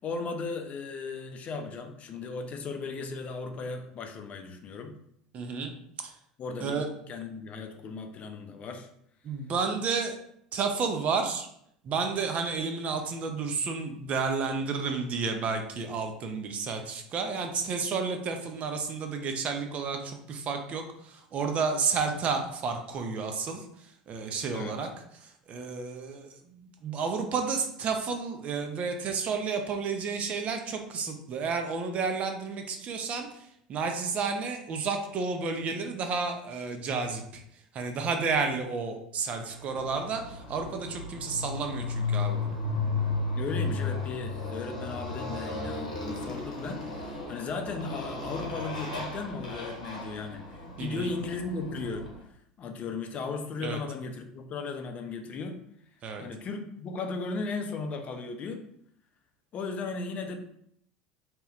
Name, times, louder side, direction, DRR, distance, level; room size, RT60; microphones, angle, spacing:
voice 1, 0.0-5.0 6.4-8.9 24.5-24.8 43.4-50.4 50.8-52.1 52.6-55.6 56.2-58.6 59.5-60.4, left 4 dB, 40° left, 6 dB, 0.5 m, -36 dB
voice 2, 5.3-5.7 6.0-6.1 6.6-6.9 9.2-10.2 10.5-11.5 11.8-23.6 24.1-24.9 25.2-37.4 37.7-42.5 50.8-51.1 53.6-53.8 56.0-56.2, right 5 dB, 40° right, 5 dB, 0.5 m, -31 dB
Motorcycle, 39.5-52.2, left 3 dB, 85° left, 0.8 m, -34 dB
2.9 x 2.2 x 3.4 m, 0.71 s
hypercardioid pair, 75°, 4 cm